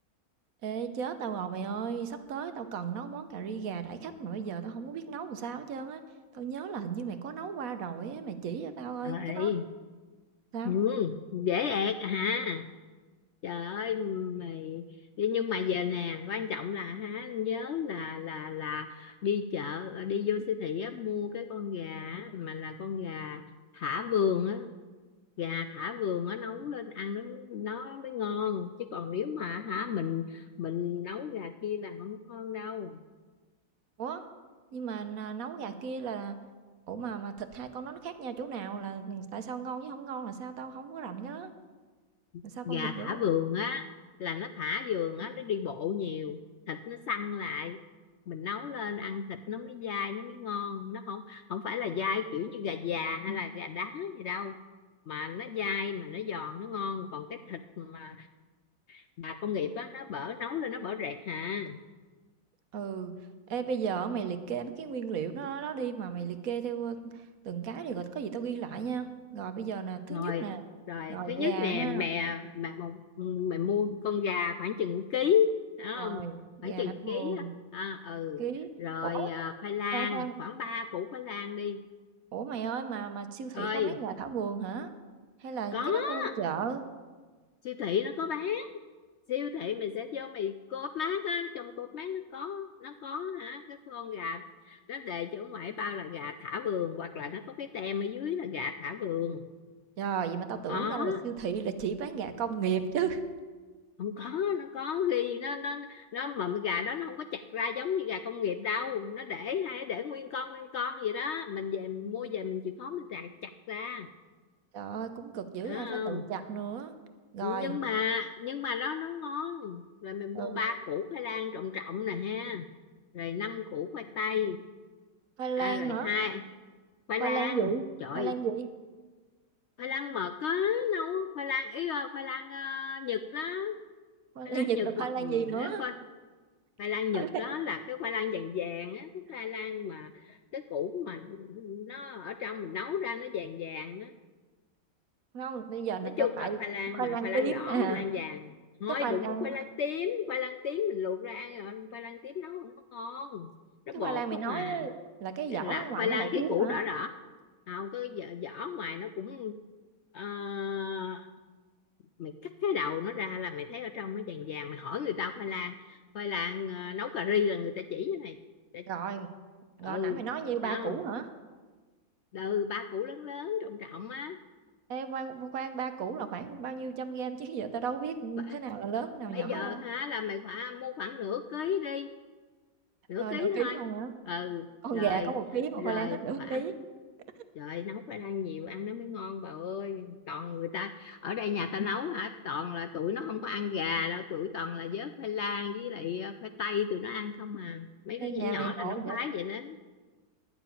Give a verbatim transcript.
Ê chết tao rồi mày ơi, sắp tới tao cần nấu món cà ri gà đãi khách mà bây giờ tao không có biết nấu làm sao hết trơn á. Tao nhớ là hình như mày có nấu qua rồi á, mày chỉ cho tao ơi cái đó. Rồi, Sao? ừ, dễ ẹt à hả? Trời ơi mày, nhưng mà giờ nè, quan trọng là hả, nhớ là là là đi chợ, đi vô siêu thị á, mua cái con gà á, mà là con gà thả vườn á, gà thả vườn á, nấu lên ăn nó nó mới ngon, chứ còn nếu mà hả mình mình nấu gà kia là không ngon đâu. Ủa? Nhưng mà n- nấu gà kia là ủa mà mà thịt hai con nó khác nhau chỗ nào là tại sao ngon với không ngon là sao tao không có rành cái đó. Là sao phân biệt Gà thả được? vườn á là nó thả vườn á, nó đi bộ nhiều, thịt nó săn lại, mình nấu lên ăn thịt nó mới dai, nó mới ngon, nó không không phải là dai kiểu như gà già hay là gà đá gì đâu, mà nó dai mà nó giòn nó ngon. Còn cái thịt mà bà công nghiệp á, nó bở nấu lên nó bở rẹt hà. Ừ. Ê bây giờ mày liệt kê mấy cái nguyên liệu nó nó đi mà mày liệt kê theo ờ, từng cái đi rồi có gì tao ghi lại nha. Rồi bây giờ nè, thứ nhất rồi nè, rồi rồi thứ nhất gà nè, ha. mẹ mẹ một mẹ mua con gà khoảng chừng ký, đúng không? Rồi Khoảng gà chừng ký á. thường à, ừ ký. Rồi Ủa, à, khoai khoan lang khoan. khoảng ba củ khoai lang đi. Ủa mày ơi mà mà siêu thị có bán gà Ơi, thảo vườn hả? Hay là có, cái đó phải mua chợ? siêu thị nó có bán, siêu thị mình sẽ vô mày cô mát á, trong cô mát nó có, nó có hả, cái con gà nó đề chỗ ngoại bao là gà thả vườn, hoặc là nó có cái tem ở dưới là gà thả vườn. Trời, vậy mà tao tưởng đâu là siêu Có, thị là chỉ bán gà công nghiệp chứ. không có, nó có ghi, nó nó nó mà con gà đó nó không có chặt ra giống như gà công nghiệp đâu, nó để hay để nguyên con nguyên con vậy đó, mình về mình mua về mình chịu khó mình chặt chặt ra. Trời ơi, cũng cực dữ ha, phải tự Đó. chặt nữa. Rồi, nhưng mà nhưng mà nó nó ngon. Rồi mình mua ừ, ba củ khoai lang trọng trọng nè ha, rồi năm củ khoai tây, khoai à, lang rồi hả? hai khoai Khoai lang gì? lang. Khoai lang Trời, gì? khoai lang mật á, nấu khoai lang ý ơi, khoai lang ờ, nhật đó, Khoai khoai lang lang gì nhật là khoai lang gì nữa? khoai, khoai lang nhật đó là cái khoai lang vàng vàng á, cái khoai lang mà cái củ mà nó ở trong mình nấu ra nó vàng vàng á. Không, bây giờ Nói là chung chắc là phải khoai lang khoai mà khoai lang lang tím đỏ, khoai lang à. vàng, Cái thôi khoai đừng có lang khoai lang tím. Khoai lang tím mình luộc ra ăn rồi, khoai lang tím nấu không có ngon, nó cái khoai lang bột mày không nói á, à. là cái vỏ ở Là ngoài khoai nó lang màu cái tím củ đỏ hả? đỏ, không cái vỏ, vỏ ngoài nó cũng ờ, mày cắt cái đầu nó ra là mày thấy ở trong nó vàng vàng. Mày hỏi người ta khoai lang, khoai lang ờ, nấu cà ri là người ta chỉ cho này. Rồi, rồi nãy mày Ừ, nói như ba củ không, hả? ừ, ba củ lớn lớn trọng trọng á. Ê, khoan, khoan ba củ là khoảng bao nhiêu trăm gram chứ giờ tao đâu biết thế nào là lớn, nào Bây nhỏ giờ đâu. hả là mày phải mua khoảng nửa ký đi, nửa Rồi nửa ký ký thôi. luôn hả? Ừ, Con gà có rồi một ký mà khoai lang hết rồi nửa phải, ký. trời nấu khoai lang nhiều ăn nó mới ngon bà ơi. Còn người ta ở đây nhà ta nấu hả, toàn là tụi nó không có ăn gà đâu, tụi toàn là vớt khoai lang với lại ờ, khoai tây tụi nó ăn không à, mấy đứa Ê, nhỏ nhà mày nhỏ là nó ngộ vậy. khoái vậy đó.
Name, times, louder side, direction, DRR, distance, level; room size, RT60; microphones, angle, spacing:
voice 1, 0.6-6.0 6.3-9.5 10.5-10.8 34.0-34.2 34.7-36.4 36.9-41.5 42.4-43.2 62.7-63.1 63.5-70.6 71.1-72.1 76.0-77.5 78.4-78.7 79.0-79.3 79.9-80.3 82.3-84.9 85.4-86.8 100.0-103.2 114.7-116.9 117.3-117.8 120.3-120.6 125.4-126.1 127.2-127.8 128.1-128.7 134.3-135.8 137.1-137.4 145.3-146.6 146.9-148.0 149.0-149.6 153.9-154.9 155.2-156.8 168.9-169.3 169.8-171.3 174.9-179.8 183.2-184.1 184.8-186.8 198.2-199.2, right 7 dB, 75° right, 9 dB, 1.2 m, -34 dB
voice 2, 9.0-9.7 10.6-12.7 13.4-14.8 15.2-23.5 23.7-24.7 25.4-33.0 42.3-43.8 44.2-46.4 46.7-47.8 48.3-54.6 55.1-58.3 58.9-61.8 70.1-70.5 70.9-75.5 75.8-76.2 76.6-77.4 77.7-78.4 78.8-81.8 83.5-84.0 85.7-86.3 87.6-88.7 89.3-99.4 100.7-101.2 104.0-114.1 115.6-116.2 117.4-122.7 123.1-124.7 125.6-126.4 127.1-127.7 128.0-128.3 129.8-133.8 134.4-135.9 136.8-144.1 146.0-148.5 148.8-153.5 153.9-154.9 155.5-157.1 157.7-159.5 160.1-161.3 162.2-168.4 168.7-168.8 169.8-170.2 170.6-171.0 172.3-174.4 178.5-178.6 179.3-182.1 183.1-183.8 184.3-185.3 185.8-186.6 187.6-200.0, left 7 dB, 65° left, 9 dB, 0.7 m, -33 dB
11.0 x 7.1 x 8.9 m, 1.4 s
omnidirectional pair, 1.6 m